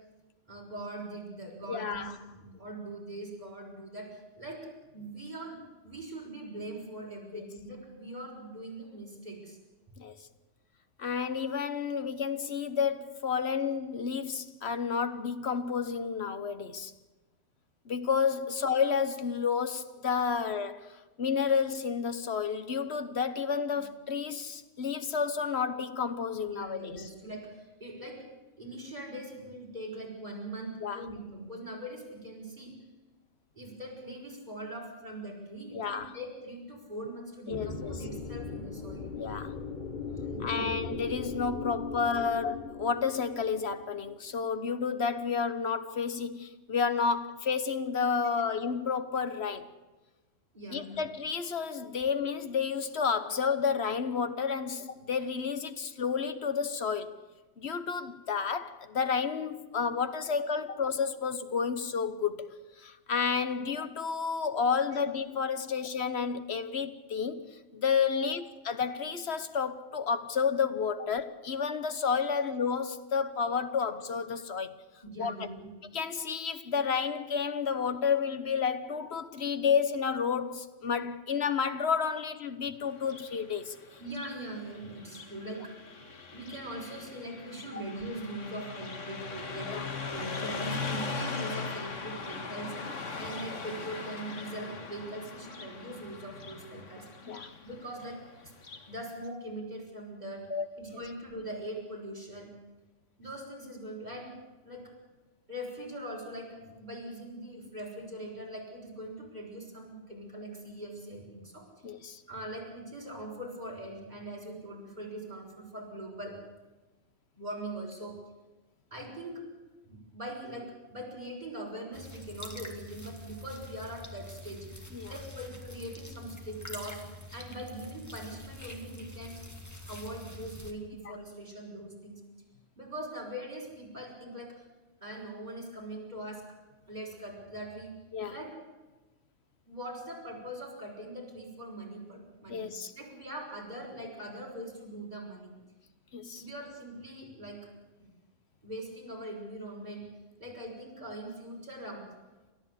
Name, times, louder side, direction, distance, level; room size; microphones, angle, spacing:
voice 1, 0.5-4.7 4.9-9.6 23.7-23.8 26.4-28.2 28.6-32.8 33.6-39.1 40.2-40.7 42.2-42.3 50.5-51.0 68.1-68.5 72.3-72.4 75.0-75.7 84.0-85.7 86.3-89.8 90.1-92.7 93.1-97.1 97.6-98.5 98.9-100.5 100.8-102.5 103.2-104.3 104.6-104.9 105.5-111.7 112.3-116.4 117.4-118.2 118.9-119.4 119.8-124.8 125.1-127.0 127.3-129.4 129.9-132.2 132.7-134.6 135.0-136.4 136.9-137.9 138.3-138.6 139.7-142.6 142.9-145.5 146.4-147.7 148.6-150.1 150.4-152.1, right 1 dB, 35° right, 6.0 m, -41 dB
voice 2, 1.7-2.2 7.3-7.4 10.0-10.3 11.0-16.9 17.9-27.1 30.8-31.1 35.7-36.2 37.5-37.9 39.2-39.6 40.4-49.7 50.7-57.2 57.6-62.5 62.8-74.7 75.2-75.3 75.9-83.8 89.7-89.8 97.3-97.5 100.5-101.0 111.8-112.2 124.9-125.1 131.0-131.1 138.1-138.4 142.5-142.9 146.1-146.4, left 6 dB, 55° left, 1.3 m, -31 dB
sound 1, 37.5-44.1, left 4 dB, 40° left, 1.2 m, -39 dB
Car passing by, 82.9-98.9, left 4 dB, 75° left, 2.0 m, -40 dB
sound 2, 121.9-130.7, left 1 dB, 15° left, 2.3 m, -46 dB
29.0 x 13.5 x 8.4 m
omnidirectional pair, 1.3 m